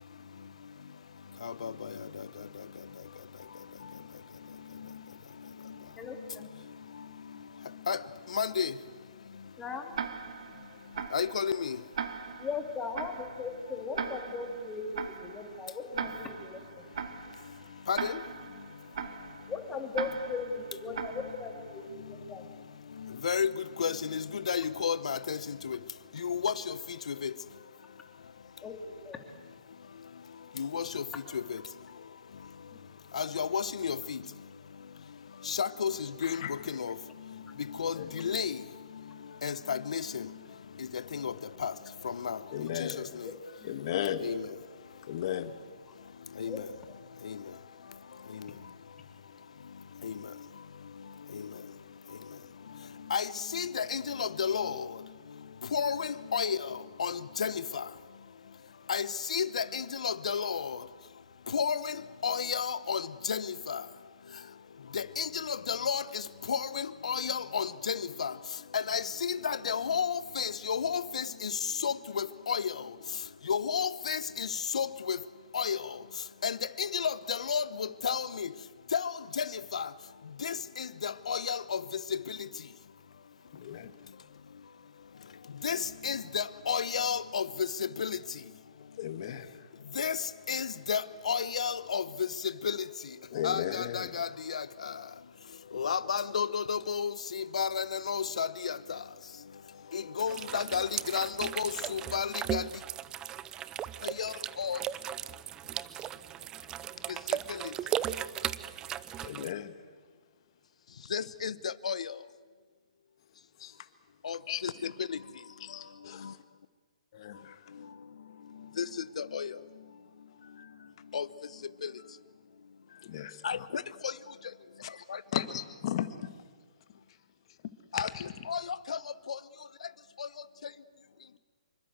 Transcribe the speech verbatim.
Hello, sir. Uh, Monday, Sir? are you calling me? Yes, sir. I have a question. What does God create in the website? What can you do in the website? Pardon? What can God create in the website? What can you do in the website? Very good question. It's good that you called my attention to it. You wash your feet with it. Okay, sir. You wash your feet with it. As you are washing your feet, shackles is being broken off because delay and stagnation is the thing of the past from now. In Amen. Jesus' name. Amen. Amen. Amen. Amen. Amen. Amen. Amen. Amen. Amen. I see the angel of the Lord pouring oil on Jennifer. I see the angel of the Lord pouring oil on Jennifer. The angel of the Lord is pouring oil on Jennifer. And I see that the whole face, your whole face is soaked with oil. Your whole face is soaked with oil. And the angel of the Lord will tell me, tell Jennifer, this is the oil of visibility. Amen. This is the oil of visibility. Amen. This is the oil of visibility. Amen. This is the oil of visibility. This is the oil of visibility. Yes. I pray for you, Jennifer, right now. As this oil come upon you, let this oil change you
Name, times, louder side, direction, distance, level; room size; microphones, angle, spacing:
voice 1, 6.0-6.5 9.6-10.0 12.4-16.8 19.5-22.5 28.6-29.2 32.7-32.8 38.3-38.4 43.2-43.3 43.6-43.8 44.0-44.3 46.4-46.6, left 4 dB, 15° left, 3.0 m, -38 dB
voice 2, 8.3-8.7 11.1-11.8 17.9-18.1 23.2-23.5 23.8-25.4 25.6-25.8 26.2-26.7 27.2-27.3 30.6-31.0 31.3-31.4 33.1-34.2 35.5-35.9 36.2-36.9 37.8-38.6 39.4-40.0 41.1-41.3 41.6-41.7 42.2-42.4 42.8-42.9 44.2-44.3 46.4-46.6 50.0-50.1 53.1-53.3 53.5-54.8 55.7-56.6 57.0-57.5 58.9-60.7 61.5-61.9 62.2-63.0 63.3-63.8 64.9-66.0 66.5-68.3 68.7-71.5 71.8-72.7 73.5-74.5 74.7-75.2 75.5-75.8 76.4-78.5 78.9-79.1 79.4-79.5 79.7-79.9 80.4-81.8 85.6-85.8 86.0-87.7 88.0-88.2 90.0-90.2 90.5-91.0 91.3-92.0 92.6-92.8 93.4-94.6 95.7-98.8 99.9-102.6 104.2-104.3 104.6-104.8 111.1-111.5 111.8-112.0 114.2-114.4 118.8-118.9 119.2-119.5 121.1-121.3 123.4-123.8 125.3-125.4 127.9-128.1 128.5-128.6 128.9-129.0, left 7 dB, 65° left, 1.0 m, -31 dB
Tick-tock, 9.9-21.8, right 6 dB, 65° right, 1.8 m, -40 dB
voice 3, 36.2-36.6 37.9-38.1 42.5-43.2 43.6-44.2 45.0-45.5 83.5-83.9 89.0-89.6 93.3-94.2 109.2-109.8 113.6-113.7 114.5-114.6 115.6-116.3 117.2-117.7 123.0-123.7 124.8-124.9 125.3-126.3 127.9-128.2, left 11 dB, 45° left, 1.8 m, -35 dB
sound 1, 100.3-109.5, right 10 dB, 20° right, 0.7 m, -37 dB
26.5 x 24.0 x 8.0 m
hypercardioid pair, 135°, 4 cm